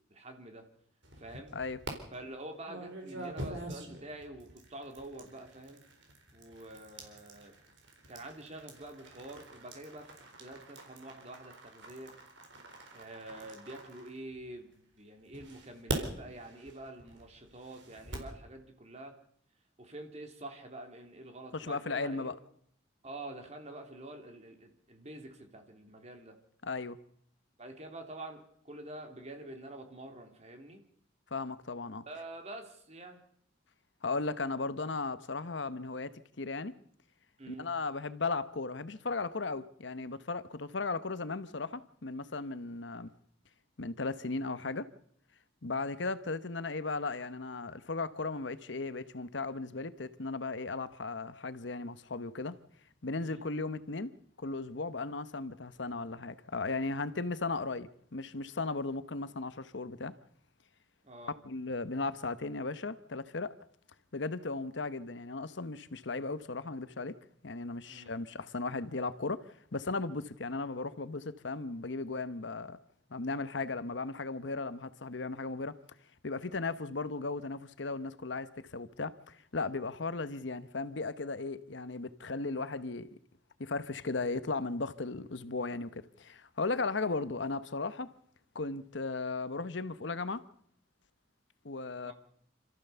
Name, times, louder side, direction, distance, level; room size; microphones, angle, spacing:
voice 1, 0.1-0.7 1.2-1.5 2.1-5.8 6.3-7.5 8.1-10.1 10.4-12.1 12.9-19.1 19.8-22.3 23.0-26.4 27.6-30.8 32.1-33.2 37.4-37.7 53.1-53.4 61.0-61.4 67.9-68.1 92.0-92.1, right 1 dB, 35° right, 3.2 m, -47 dB
sound 1, 1.0-1.9 2.6-14.7 15.3-18.4, right 1 dB, 70° right, 4.2 m, -44 dB
voice 2, 21.5-22.4 26.6-27.0 31.3-32.0 34.0-36.8 37.5-43.1 43.8-44.9 45.6-52.6 53.0-54.1 54.4-60.1 61.2-63.6 64.1-67.2 67.4-72.8 73.1-75.8 76.2-83.2 83.6-88.1 88.5-90.4 91.6-92.1, left 3 dB, 65° left, 1.0 m, -36 dB
27.0 x 14.0 x 6.9 m
head